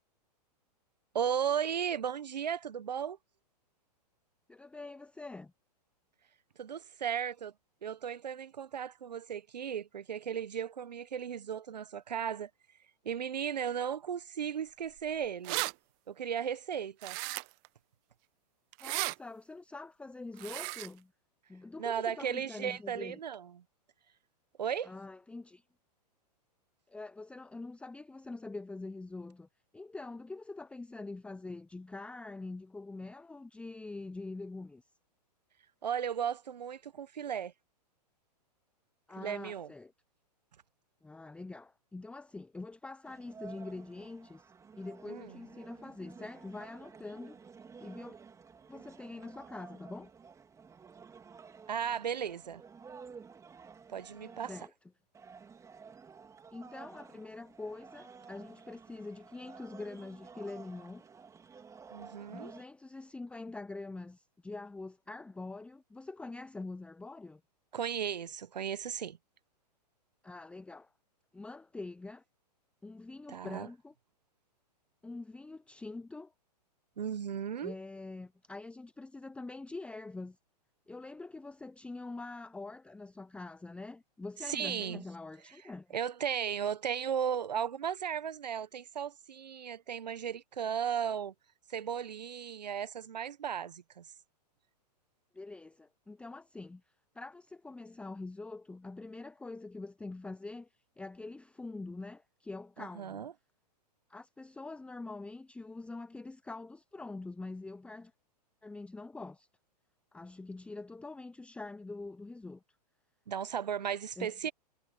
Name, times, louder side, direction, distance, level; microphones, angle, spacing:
voice 1, 1.1-3.2 6.6-7.5 7.8-12.5 13.0-15.6 16.1-17.2 21.8-23.6 24.6-24.9 35.8-37.5 39.2-39.7 45.1-45.3 51.7-52.6 53.9-54.5 61.9-62.5 67.7-69.2 73.3-73.7 77.0-77.7 84.5-85.0 85.9-91.3 91.7-94.0 102.8-103.3 113.3-114.5, right 8 dB, 75° right, 1.2 m, -35 dB
voice 2, 4.5-5.5 18.8-21.1 21.5-23.2 24.8-25.6 26.9-29.5 29.7-34.9 39.1-39.9 41.0-47.4 47.8-48.2 48.7-50.1 54.4-54.7 56.5-61.1 62.3-67.4 70.2-70.9 71.3-72.2 72.8-73.9 75.0-76.3 77.6-80.4 80.9-86.0 95.3-96.8 97.1-100.7 101.0-103.3 104.1-108.1 108.6-109.5 110.1-112.6 114.2-114.5, left 3 dB, 5° left, 0.9 m, -45 dB
sound 1, 15.0-15.1 15.2-15.7 17.0-17.7 18.7-19.1 20.4-20.9, right 30 dB, 40° right, 1.3 m, -35 dB
sound 2, 43.0-54.7 55.1-62.6, right 5 dB, 15° right, 2.7 m, -53 dB
hypercardioid pair, 115°, 21 cm